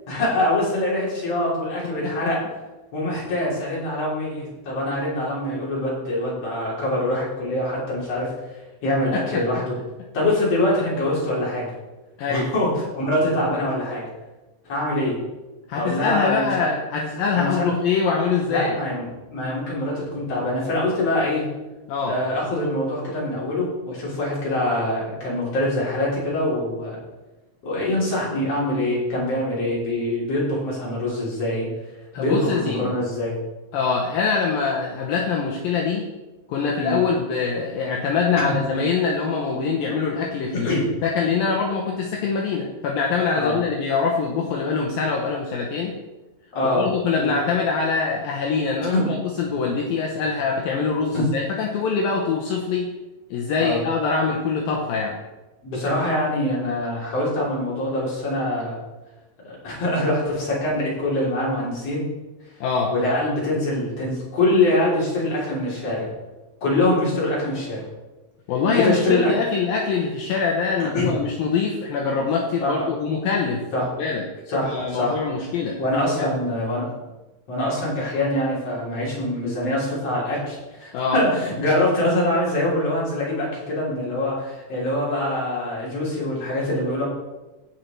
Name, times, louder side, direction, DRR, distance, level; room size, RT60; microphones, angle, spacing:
voice 1, 0.1-2.4 2.9-8.3 8.8-9.7 10.1-11.7 12.3-14.1 14.6-15.2 15.7-16.7 17.3-17.7 18.4-21.5 22.1-27.0 27.6-31.7 32.1-33.4 36.8-37.0 40.5-40.9 43.3-43.6 46.5-46.9 47.2-47.3 48.9-49.2 51.1-51.2 53.6-53.8 55.6-58.8 59.4-62.1 62.9-66.1 66.6-67.8 68.7-69.3 70.8-71.1 72.6-72.9 73.7-73.9 74.5-75.2 75.8-76.9 77.5-87.0, left 1 dB, 40° left, -5 dB, 4.3 m, -24 dB
voice 2, 1.8-2.3 9.1-9.4 12.2-12.5 15.7-18.8 21.9-22.2 32.1-32.9 33.7-36.1 36.5-46.0 46.6-52.9 53.3-55.2 62.6-62.9 68.5-73.7 74.0-74.2 74.6-75.8 76.1-76.3 80.9-81.2, left 5 dB, 70° left, 0 dB, 2.4 m, -24 dB
16.5 x 5.7 x 4.5 m, 1.1 s
omnidirectional pair, 4.8 m